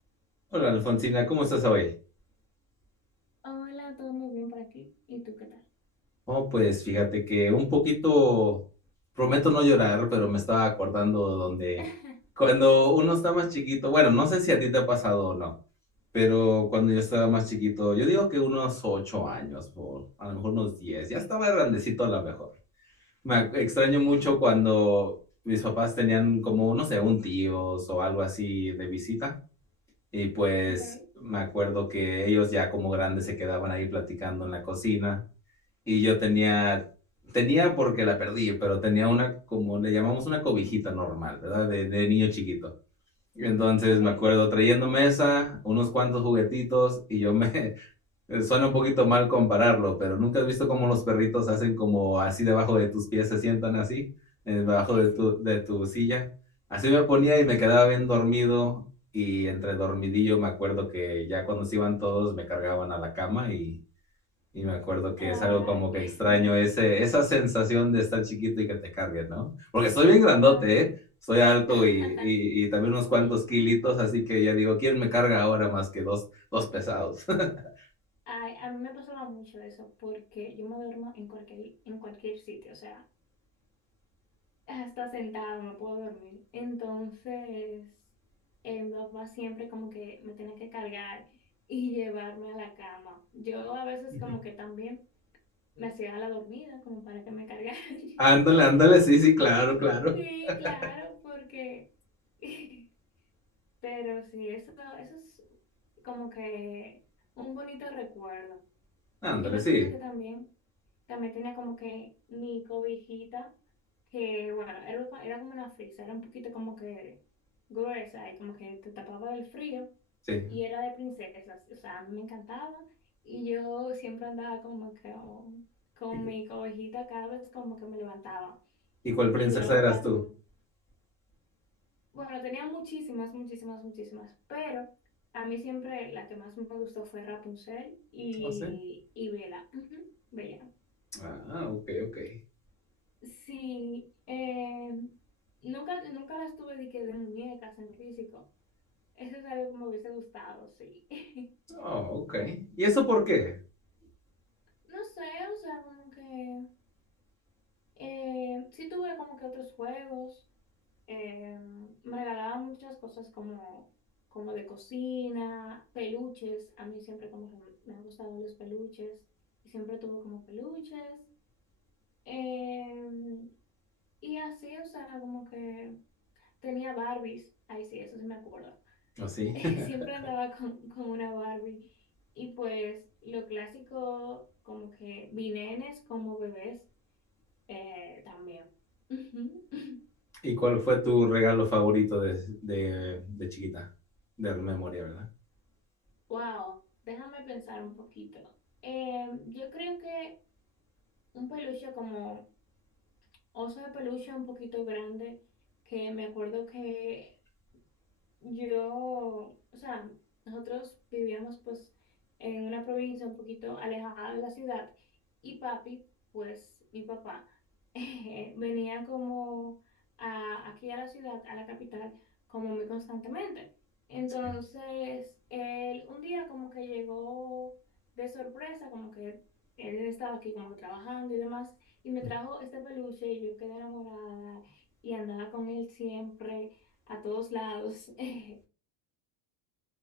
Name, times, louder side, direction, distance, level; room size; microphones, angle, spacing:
voice 1, 0.5-1.9 6.3-8.6 9.2-11.8 12.4-15.5 16.1-22.3 23.2-25.1 25.4-29.3 30.1-35.2 35.9-36.8 37.3-42.7 43.4-47.9 48.3-54.0 54.5-56.2 56.7-58.8 59.1-63.8 64.5-70.9 71.3-76.2 76.5-77.5 98.2-100.1 109.2-109.9 120.3-120.5 129.0-130.2 138.4-138.7 141.1-142.3 151.7-153.5 179.2-179.9 190.4-193.9 194.4-195.2, left 3 dB, 5° left, 0.7 m, -25 dB
voice 2, 3.4-5.6 11.8-12.2 30.7-31.1 43.9-44.2 54.9-55.3 65.2-66.5 70.4-70.7 71.7-72.3 73.2-73.3 78.3-83.0 84.7-87.9 88.6-91.2 91.7-95.0 95.8-98.9 100.1-101.8 102.4-102.8 103.8-105.4 106.0-107.0 107.4-108.6 109.4-110.5 111.1-113.5 114.1-117.2 117.7-119.9 120.5-122.8 123.2-125.6 126.0-128.6 129.4-130.3 132.1-134.9 135.3-140.7 143.2-145.1 145.6-148.4 149.2-151.5 154.9-156.7 158.0-160.4 161.1-163.9 164.3-169.2 169.6-171.3 172.3-173.5 174.2-176.0 176.4-178.7 179.5-181.9 182.4-186.8 187.7-188.7 189.1-190.0 196.3-196.8 197.0-198.5 198.8-200.3 201.3-202.5 203.5-205.4 205.9-207.3 208.4-210.2 210.5-211.9 212.4-214.9 215.4-216.0 216.3-217.6 217.9-219.8 220.2-222.2 222.5-223.7 224.1-227.7 228.2-229.4 229.8-236.8 237.1-238.6, left 4 dB, 25° left, 0.3 m, -39 dB
2.4 x 2.1 x 2.4 m
cardioid pair, 165°, 49 cm